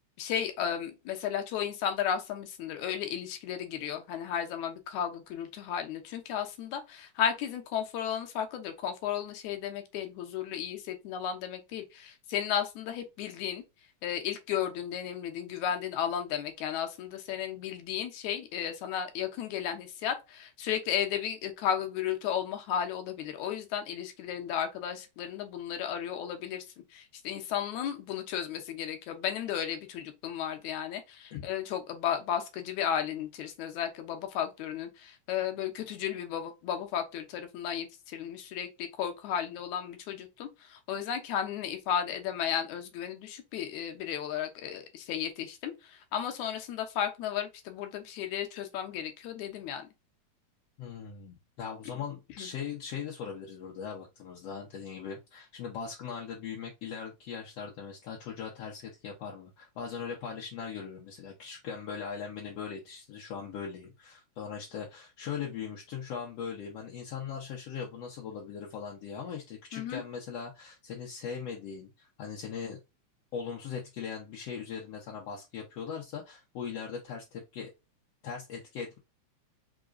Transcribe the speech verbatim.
Şey, emm, mesela çoğu insanda rastlamışsındır, öyle ilişkilere giriyor. Hani, her zaman bir kavga gürültü hâlinde. Çünkü aslında herkesin konfor alanı farklıdır. Konfor alanı şey demek değil, huzurlu, iyi hissettiğin alan demek değil. Senin aslında hep bildiğin, eee, ilk gördüğün, deneyimlediğin, güvendiğin alan demek. Yani, aslında senin bildiğin şey, eee, sana yakın gelen hissiyat sürekli evde bir, eee, kavga gürültü olma hâli olabilir. O yüzden ilişkilerinde, arkadaşlıklarında bunları arıyor olabilirsin. İşte, insanlığın bunu çözmesi gerekiyor. Benim de öyle bir çocukluğum vardı yani. Eee, çok ba baskıcı bir ailenin içerisinde özellikle baba faktörünün, eee, böyle kötücül bir baba baba faktörü tarafından yetiştirilmiş, sürekli korku hâlinde olan bir çocuktum. O yüzden kendini ifade edemeyen, öz güveni düşük bir, eee, birey olarak, eee, işte, yetiştim. Ama sonrasında farkına varıp, işte, burada bir şeyleri çözmem gerekiyor dedim yani. Hımm. Ya, o zaman şey şeyi de sorabiliriz burada ya baktığımızda dediğin gibi. Şimdi baskın ailede büyümek ileriki yaşlarda mesela çocuğa ters etki yapar mı? Bazen öyle paylaşımlar görüyorum mesela. Küçükken böyle ailem beni böyle yetiştirdi, şu an böyleyim. Sonra işte şöyle büyümüştüm, şu an böyleyim. Hani insanlar şaşırıyor bu nasıl olabilir falan diye ama işte Hı hı. küçükken mesela seni sevmediğin, hani seni olumsuz etkileyen bir şey üzerinde sana baskı yapıyorlarsa bu ileride ters tepki ters etki et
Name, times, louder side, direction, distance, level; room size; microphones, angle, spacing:
voice 1, 0.2-13.6 14.0-26.6 26.9-49.9 51.9-52.0 52.4-52.5 69.7-70.0, left 9 dB, 80° left, 2.3 m, -34 dB
voice 2, 50.8-72.8 73.3-77.7 78.2-79.0, left 7 dB, 65° left, 1.9 m, -40 dB
5.1 x 3.7 x 2.3 m
omnidirectional pair, 3.3 m